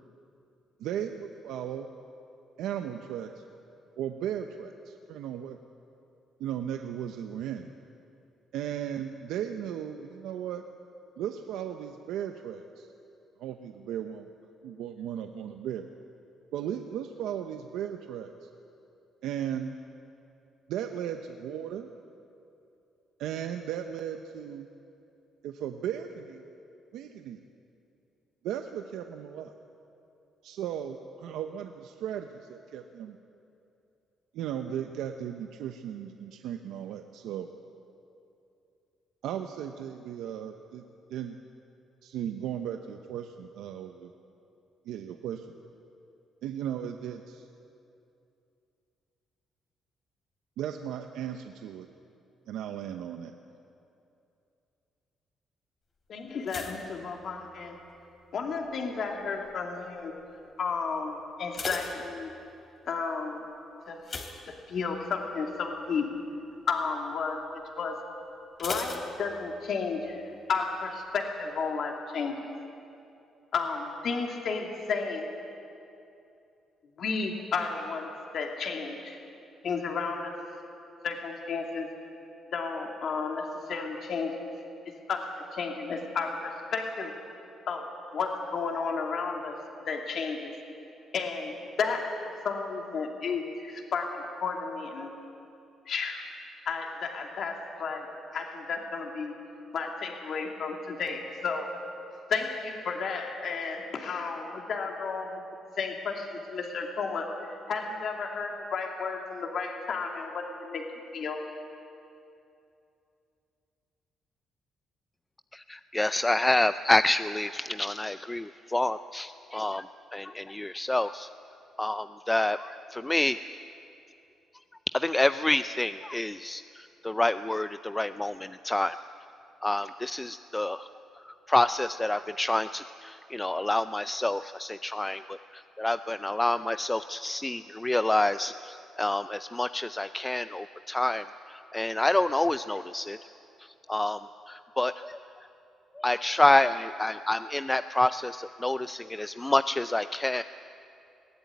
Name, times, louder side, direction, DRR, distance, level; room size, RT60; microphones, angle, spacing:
voice 1, 0.8-1.9 2.6-3.3 4.0-5.6 6.4-7.7 8.5-10.6 11.2-12.9 13.4-14.3 14.6-15.8 16.5-18.5 19.2-19.7 20.7-21.9 23.2-24.7 25.4-26.5 26.9-27.4 28.4-29.5 30.4-33.2 34.3-37.5 39.2-40.8 41.1-41.4 42.0-44.1 44.9-45.5 46.4-47.5 50.6-51.9 52.5-53.3, right 9 dB, 90° right, 6 dB, 0.9 m, -36 dB
voice 2, 56.1-57.8 58.3-60.1 60.6-62.3 62.8-63.4 63.9-64.0 64.5-66.1 66.7-68.0 68.6-70.2 70.5-72.4 73.5-75.3 77.0-79.2 79.6-80.5 81.0-81.9 82.5-84.3 85.1-87.1 87.7-89.6 89.8-90.5 91.1-95.1 95.9-96.3 96.7-99.3 99.7-101.8 102.3-105.4 105.8-110.8 111.1-111.5, left 5 dB, 60° left, 2 dB, 2.6 m, -32 dB
sound 1, 56.4-57.9 58.2-58.7 59.3-59.7 60.0-60.1 60.5-60.6 61.2-62.7 64.0-65.2 65.5-65.8 66.2-66.3 68.6-69.8 70.1-70.2, left 3 dB, 40° left, 3.1 m, -39 dB
voice 3, 115.5-119.8 120.1-121.3 121.8-123.4 124.9-129.0 129.6-130.9 131.5-143.2 143.9-144.2 144.5-145.2 146.0-150.4, left 2 dB, 15° left, 12 dB, 0.4 m, -28 dB
21.5 x 16.5 x 9.5 m, 2.7 s
cardioid pair, 90°, 0 cm